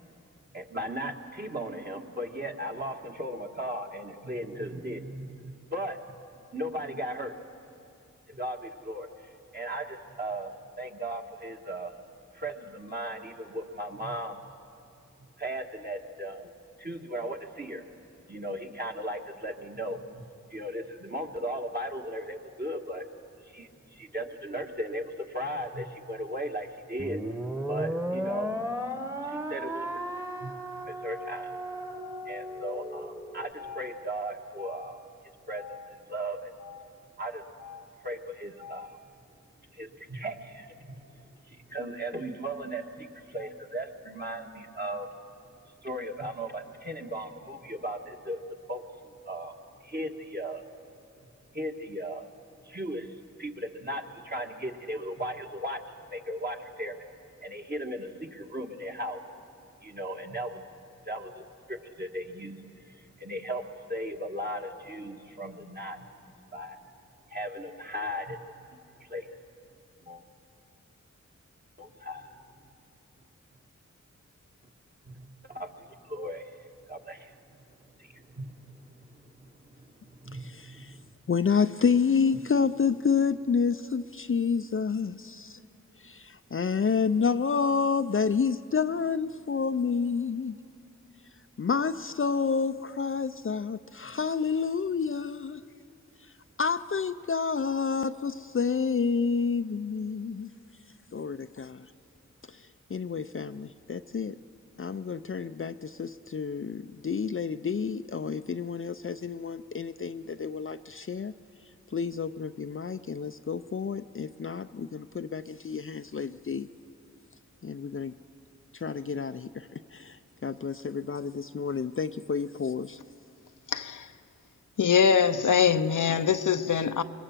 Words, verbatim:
by not T-boning him, but yet I lost control of my car and it slid into the ditch. But nobody got hurt. To God be the glory. And I just uh, thank God for his uh, presence of mind, even with my mom passing that uh, Tuesday when I went to see her. You know, he kind of like just let me know, you know, this is the month of all the vitals and everything was good, but she, she that's what the nurse said, and they were surprised that she went away like she did. But, you know, she said it was it's her time. And so um, I just praise God for uh, his presence, his love, and I just pray for his uh, his protection. Because as we dwell in that secret place, because that reminds me of story of, I don't know about the Tenenbaum movie about the, the, the folks who uh, hid the uh, hid the uh, Jewish people that the Nazis were trying to get. It was a watch, it was a watchmaker, a watch repairman, and they hid them in a secret room in their house, you know, and that was that was the scripture that they used, and they helped save a lot of Jews from the Nazis by having them hide in the place. When I think of the goodness of Jesus and all that he's done for me, my soul cries out, hallelujah. I thank God for saving me. Glory to God. Anyway, family, that's it. I'm going to turn it back to Sister D, Lady D, or if anyone else has anyone anything that they would like to share, please open up your mic and let's go forward. If not, we're going to put it back into your hands, Lady D, and we're going to try to get out of here. God bless everybody this morning. Thank you for your pours. Yes, amen. This has been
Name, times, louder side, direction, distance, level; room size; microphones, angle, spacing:
voice 1, 0.5-6.0 6.5-7.4 8.3-11.9 12.3-14.4 15.4-16.5 16.8-17.9 18.3-20.2 20.5-23.1 23.4-27.2 27.7-28.5 29.2-30.0 30.4-30.5 30.8-31.6 32.3-35.1 35.5-36.9 37.2-39.0 39.7-45.1 45.8-48.4 48.7-49.5 49.8-50.6 51.5-52.3 52.6-57.1 57.4-59.2 59.8-60.6 61.1-63.6 63.9-66.0 66.5-66.8 67.3-68.5 69.0-69.3 70.1-70.2 71.8-72.4 75.0-77.4 77.8-81.1, right 1 dB, 30° right, 1.8 m, -37 dB
sound 1, 27.0-33.5, equal, 10° right, 1.4 m, -35 dB
voice 2, 80.4-80.9 81.3-85.6 86.0-90.6 91.6-95.6 96.6-100.5 101.1-101.9 102.5-104.4 104.8-111.3 111.9-116.7 117.6-118.1 118.7-123.0, left 5 dB, 45° left, 0.5 m, -29 dB
voice 3, 123.7-124.1 124.8-127.0, left 7 dB, 80° left, 0.7 m, -23 dB
24.0 x 21.0 x 7.4 m
cardioid pair, 50°, 30 cm